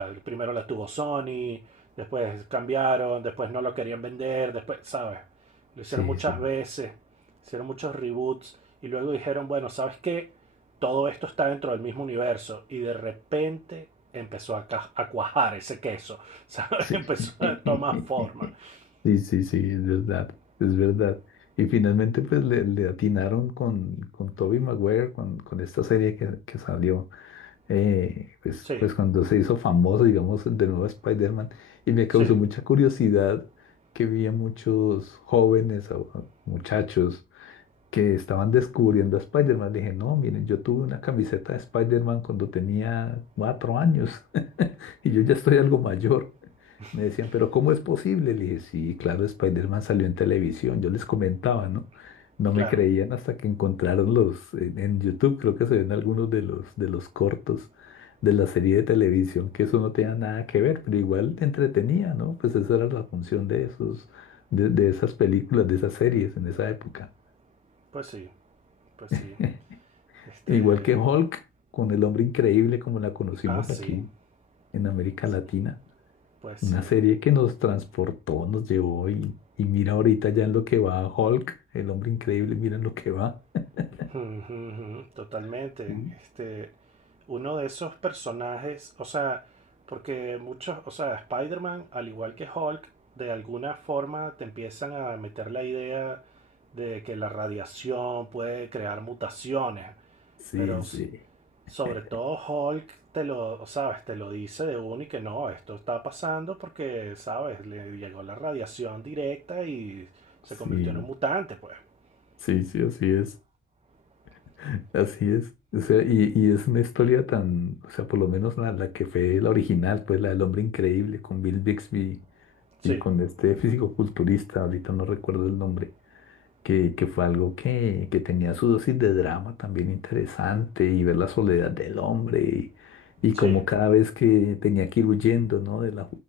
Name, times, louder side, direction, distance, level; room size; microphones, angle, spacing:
voice 1, 0.0-1.6 2.0-5.2 5.8-6.9 7.5-8.5 8.8-10.3 10.8-13.8 14.1-18.8 28.6-28.9 32.1-32.3 46.8-47.4 52.5-52.8 67.9-68.3 69.0-69.3 70.3-70.9 73.5-74.0 76.4-76.9 84.1-86.7 87.3-89.4 89.9-92.8 93.2-96.2 96.7-99.9 100.6-101.0 101.7-102.8 103.1-110.1 110.4-111.8 122.8-123.0 133.3-133.6, right 4 dB, 30° right, 1.3 m, -31 dB
voice 2, 5.9-6.2 16.9-17.0 17.4-18.3 19.0-20.3 20.6-21.2 21.6-33.5 33.9-37.6 37.9-46.3 46.6-67.1 69.1-69.6 70.1-71.4 71.7-74.1 74.7-75.8 76.6-84.1 85.9-86.1 100.5-101.1 101.9-102.0 110.6-111.0 112.4-113.3 114.6-122.2 122.8-125.9 126.3-126.4 126.6-136.1, left 9 dB, 85° left, 1.1 m, -24 dB
12.0 x 4.3 x 5.7 m
cardioid pair, 95°, 21 cm